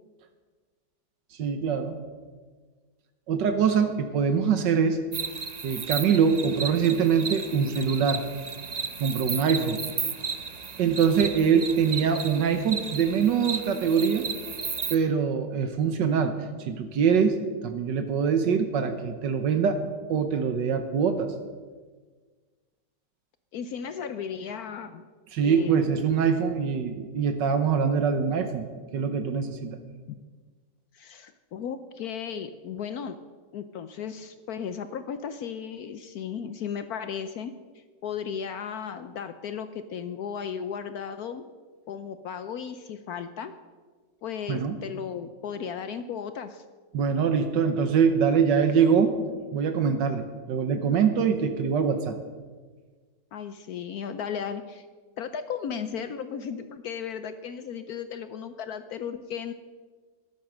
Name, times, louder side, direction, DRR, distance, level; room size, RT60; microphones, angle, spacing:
voice 1, 1.3-2.0 3.3-5.0 5.6-8.2 9.0-9.8 10.8-14.3 14.9-17.3 17.6-21.3 25.3-28.6 28.9-29.8 44.5-44.8 46.9-49.2 49.5-52.2, right 6 dB, 85° right, 7 dB, 1.6 m, -24 dB
voice 2, 3.8-4.1 23.5-25.1 25.4-25.8 30.9-33.2 33.5-41.4 41.9-43.5 44.2-46.6 53.3-54.9 55.2-59.5, left 7 dB, 65° left, 10 dB, 1.1 m, -35 dB
sound 1, 5.1-15.0, right 5 dB, 50° right, 0.4 m, -34 dB
14.0 x 11.0 x 6.3 m, 1.4 s
omnidirectional pair, 1.9 m